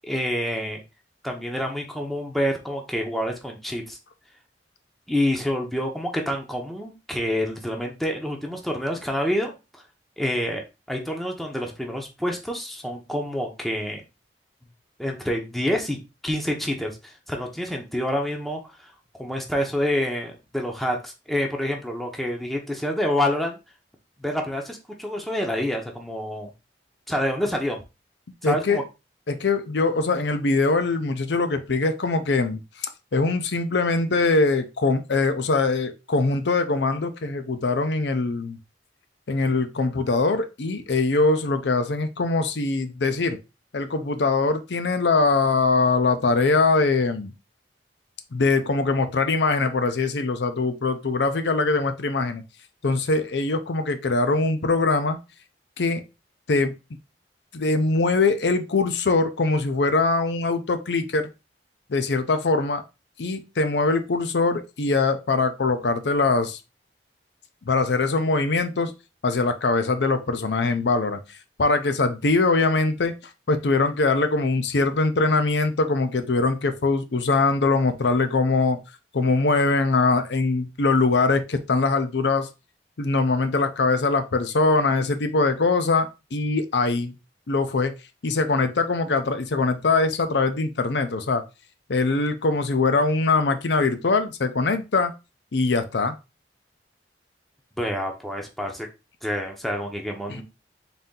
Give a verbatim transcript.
eh, también era muy común ver como que jugadores con cheats y se volvió como que tan común que literalmente los últimos torneos que han habido, eh, hay torneos donde los primeros puestos son como que entre diez y quince cheaters. O sea, no tiene sentido ahora mismo cómo está eso de, de los hacks. Eh, por ejemplo, lo que dije, decías de Valorant, de la primera vez que escucho eso de la I A, o sea, como, o sea, ¿de dónde salió? Es ¿Sabes? que, Como, es que yo, o sea, en el video el muchacho lo que explica es como que es un simplemente, con- eh, o sea, eh, conjunto de comandos que ejecutaron en el, en el computador y ellos lo que hacen es como si decir, el computador tiene la, la tarea de, de como que mostrar imágenes, por así decirlo. O sea, tu, pro- tu gráfica es la que te muestra imágenes. Entonces, ellos como que crearon un programa que te, te mueve el cursor como si fuera un autoclicker, de cierta forma, y te mueve el cursor y a- para colocarte las, para hacer esos movimientos hacia las cabezas de los personajes en Valorant. Para que se active, obviamente, pues tuvieron que darle como un cierto entrenamiento, como que tuvieron que fue us- usándolo, mostrarle cómo, cómo mueven a- en los lugares que están las alturas, normalmente las cabezas de las personas, ese tipo de cosas, y ahí lo fue. Y se conecta como que a tra- y se conecta a eso a través de internet, o sea, él como si fuera una máquina virtual, se conecta y ya está. vea, pues, parce, que, o sea, como que Pokémon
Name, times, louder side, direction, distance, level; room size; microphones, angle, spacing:
voice 1, 0.0-0.8 1.2-4.0 5.1-9.8 10.2-14.0 15.0-16.0 16.2-18.9 19.2-23.6 24.2-26.5 27.1-27.8 28.4-28.8 97.8-98.9 99.2-100.4, equal, ahead, 0.7 m, -27 dB
voice 2, 28.4-28.8 29.3-38.6 39.3-43.4 43.7-47.3 48.3-52.4 52.8-55.2 55.8-56.0 56.5-56.7 57.5-61.3 61.9-62.8 63.2-66.6 67.6-68.9 69.2-71.2 71.6-73.1 73.5-78.8 79.1-82.5 83.0-87.1 87.5-87.9 88.2-91.4 91.9-95.1 95.5-96.2 100.3-100.4, left 3 dB, 70° left, 0.6 m, -22 dB
4.0 x 2.7 x 3.7 m
head